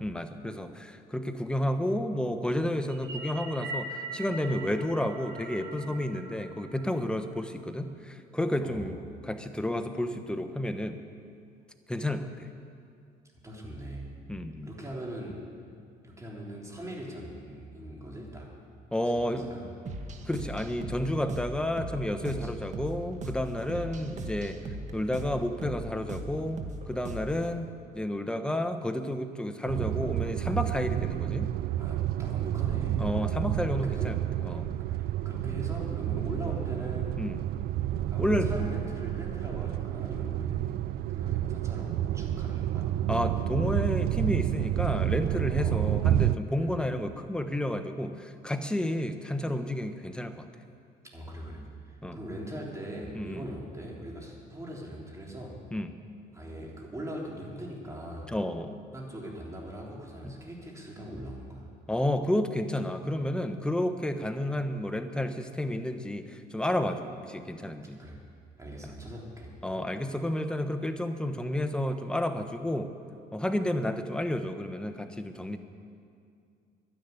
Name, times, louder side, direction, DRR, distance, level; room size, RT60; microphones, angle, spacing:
voice 1, 0.0-11.0 11.9-12.5 14.3-14.7 18.9-19.5 20.3-24.6 24.9-27.7 27.9-31.5 33.0-34.7 37.2-37.4 38.2-38.5 43.1-50.5 52.0-52.2 53.1-53.5 55.7-55.9 58.3-58.8 60.2-60.3 61.9-68.0 69.6-72.9 73.3-75.6, left 1 dB, 5° left, 7 dB, 1.0 m, -31 dB
sound 1, 2.9-7.4, right 2 dB, 80° right, 2.8 m, -41 dB
voice 2, 13.4-14.1 14.6-15.4 16.0-18.5 19.0-19.7 22.3-22.5 31.8-33.1 33.7-34.1 34.5-37.2 38.1-40.7 41.1-42.9 45.6-45.8 46.6-46.8 51.1-55.6 56.3-58.3 58.9-61.7 68.0-68.2 68.6-69.5, right 1 dB, 15° right, -2 dB, 3.5 m, -41 dB
sound 2, 19.9-27.5, right 2 dB, 45° right, 1.5 m, -39 dB
sound 3, 29.7-46.4, right 13 dB, 65° right, 0.4 m, -30 dB
12.0 x 10.5 x 9.8 m, 2.4 s
cardioid pair, 110°, 17 cm